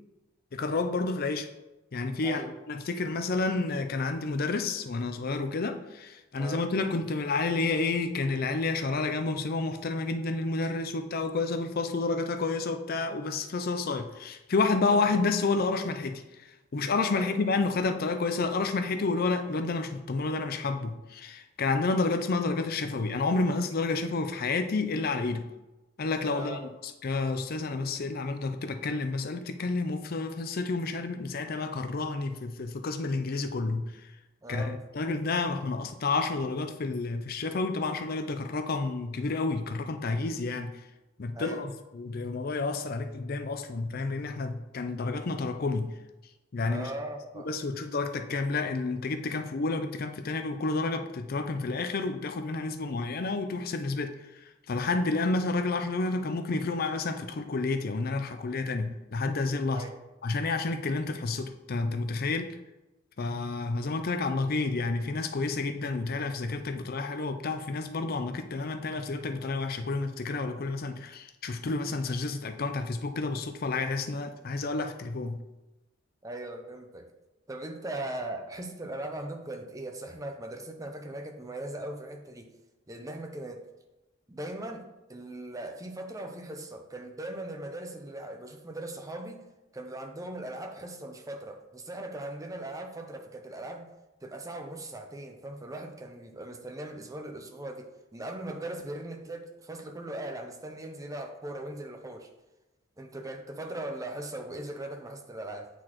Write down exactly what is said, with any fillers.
يكرهوك برضو في العيش. يعني في يعني ايوه. انا افتكر مثلا كان عندي مدرس وانا صغير وكده. انا زي ما قلت اه. لك كنت من العيال اللي هي ايه، كان العيال اللي هي شغاله جنبه وسيبه محترمه جدا للمدرس وبتاع، وكويسه في الفصل ودرجاتها كويسه وبتاع، وبس في نفس الوقت صايم. في واحد بقى، واحد بس هو اللي قرش ملحتي. ومش قرش ملحتي بقى انه خدها بطريقه كويسه، لا قرش ملحتي واللي هو لا الواد ده انا مش مطمن له، ده انا مش حابه. كان عندنا درجات اسمها درجات الشفوي. انا عمري ما نقصت درجه شفوي في حياتي الا على ايده. قال لك لا والله اه. يا استاذ انا بس ايه اللي عملته، كنت بتكلم بس. قال لي بتتكلم وفي في حصتي ومش عارف إيه. من ساعتها بقى كرهني في, في, في قسم الانجليزي كله. كان اه. الراجل ده راح منقص بتاع عشر درجات في ال- في الشفوي. طبعا عشر درجات ده كان رقم كبير قوي، كان رقم تعجيزي يعني. انك ايوه. تنقص والموضوع يأثر عليك قدام اصلا، فاهم؟ لان احنا كان درجاتنا تراكمي. يعني مش اه. بس وتشوف درجتك كام، لا انت جبت كام في اولى وجبت كام في تانية، وكل درجه بتتراكم في الاخر وبتاخد منها نسبه معينه وتحسب نسبتها. فلحد الان مثلا الراجل عشر درجات ده كان ممكن يفرقوا معايا مثلا في دخول كليتي، او ان انا الحق كليه تانية لحد هذه اللحظه. ايوه. عشان ايه؟ عشان اتكلمت في حصته. انت انت متخيل؟ ف- فزي ما قلت لك على النقيض، يعني في ناس كويسه جدا وتعلق في ذاكرتك بطريقه حلوه وبتاع، وفي ناس برضو على النقيض تماما تعلق في ذاكرتك بطريقه وحشه. كل ما تفتكرها ولا كل مثلا شفت له مثلا سجلت اكونت على الفيسبوك كده بالصدفه ولا حاجه، تحس ان انا عايز اولع في التليفون. ايوه فهمتك. طب انت حصه الالعاب عندكم كانت ايه؟ اصل احنا في مدرستنا انا فاكر انها كانت مميزه قوي في الحته دي، لان احنا كانت دايما ال... في فتره وفي حصه. كان دايما المدارس اللي بشوف مدارس صحابي كان بيبقى عندهم الالعاب حصه مش فتره، بس احنا كان عندنا الالعاب فتره، فكانت الالعاب تبقى ساعه ونص ساعتين، فاهم؟ فالواحد كان بيبقى مستنيها من الاسبوع للاسبوع دي، من قبل ما الدرس بيرن تلاقي الفصل كله قاعد مستني ينزل يلعب كوره وينزل الحوش. انت كانت فتره ولا حصه؟ وايه ذكرياتك مع حصه الالعاب؟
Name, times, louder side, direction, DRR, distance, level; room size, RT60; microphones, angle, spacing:
voice 1, 0.5-1.5 1.9-16.2 16.7-25.5 26.0-26.7 27.0-33.8 34.5-40.7 41.2-45.9 46.5-46.9 47.4-54.2 54.7-59.8 60.2-62.5 63.2-75.4, left 3 dB, 45° left, 7 dB, 0.5 m, -30 dB
voice 2, 2.2-2.5 6.4-6.6 14.9-15.0 17.1-17.4 26.3-26.6 34.4-34.7 41.3-41.7 46.7-47.5 59.7-59.9 76.2-77.1 77.5-82.5 82.9-83.6 84.3-89.4 89.7-93.9 94.2-102.3 103.0-105.7, right 1 dB, 15° right, 4 dB, 0.6 m, -39 dB
8.5 x 3.9 x 3.0 m, 1.0 s
head